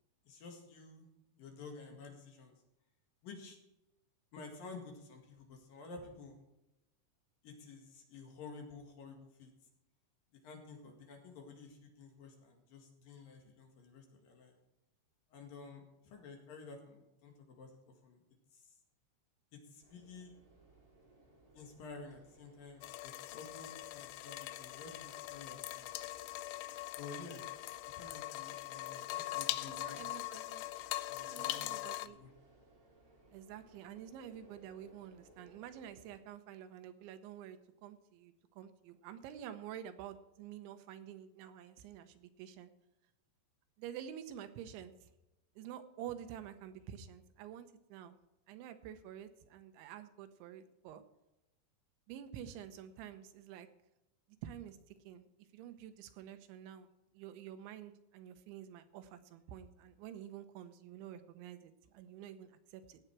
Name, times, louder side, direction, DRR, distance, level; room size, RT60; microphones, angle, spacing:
voice 1, 0.2-1.1 1.3-2.5 3.2-3.6 4.3-6.4 7.4-9.5 10.4-14.5 15.3-18.2 18.5-18.7 19.5-20.3 21.5-25.9 26.9-27.5 27.8-30.0 31.1-32.3, left 4 dB, 55° left, 2 dB, 3.3 m, -52 dB
sound 1, 19.8-36.2, right 2 dB, 25° right, 2.5 m, -64 dB
sound 2, 22.8-32.1, left 17 dB, 85° left, 2.9 m, -42 dB
voice 2, 29.7-30.6 31.3-32.2 33.3-42.7 43.8-45.1 45.6-48.2 48.5-51.0 52.1-53.7 54.4-55.3 55.5-63.0, right 10 dB, 80° right, 9 dB, 3.2 m, -49 dB
17.5 x 8.0 x 4.7 m, 0.93 s
omnidirectional pair, 5.4 m